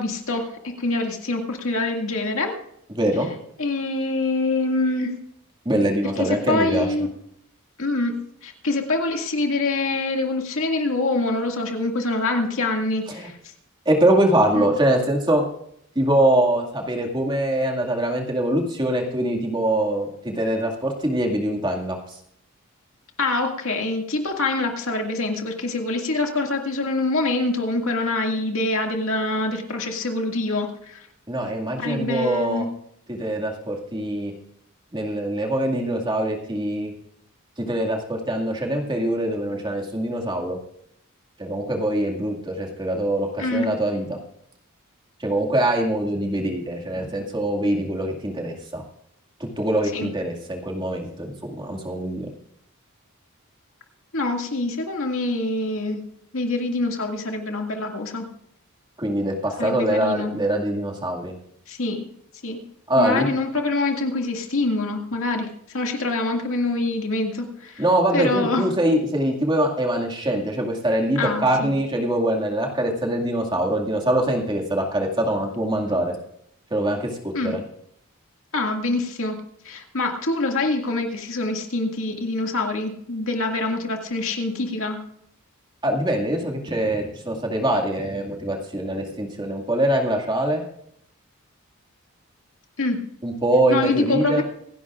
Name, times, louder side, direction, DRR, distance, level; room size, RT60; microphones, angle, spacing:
voice 1, 0.0-2.5 3.6-5.2 6.2-7.1 7.8-8.1 8.4-13.3 14.5-14.7 23.2-31.1 31.8-32.7 43.4-43.7 49.9-50.1 54.1-56.0 56.3-58.3 59.6-60.3 61.7-62.0 62.4-62.6 63.0-67.8 68.1-68.7 71.2-71.7 77.3-77.5 78.5-79.4 79.6-85.0 92.8-93.0 93.7-94.4, left 2 dB, 60° left, 2 dB, 2.2 m, -25 dB
voice 2, 2.9-3.3 5.7-7.1 13.1-13.3 13.9-15.4 16.0-22.2 31.3-32.7 33.1-34.3 34.9-36.9 37.6-40.6 41.4-44.2 45.2-48.8 49.4-52.3 59.0-61.3 62.9-63.3 67.8-76.2 76.7-77.1 77.4-77.6 85.8-90.6 93.2-94.4, right 1 dB, 20° right, 1 dB, 2.1 m, -23 dB
26.5 x 11.0 x 2.5 m, 0.71 s
head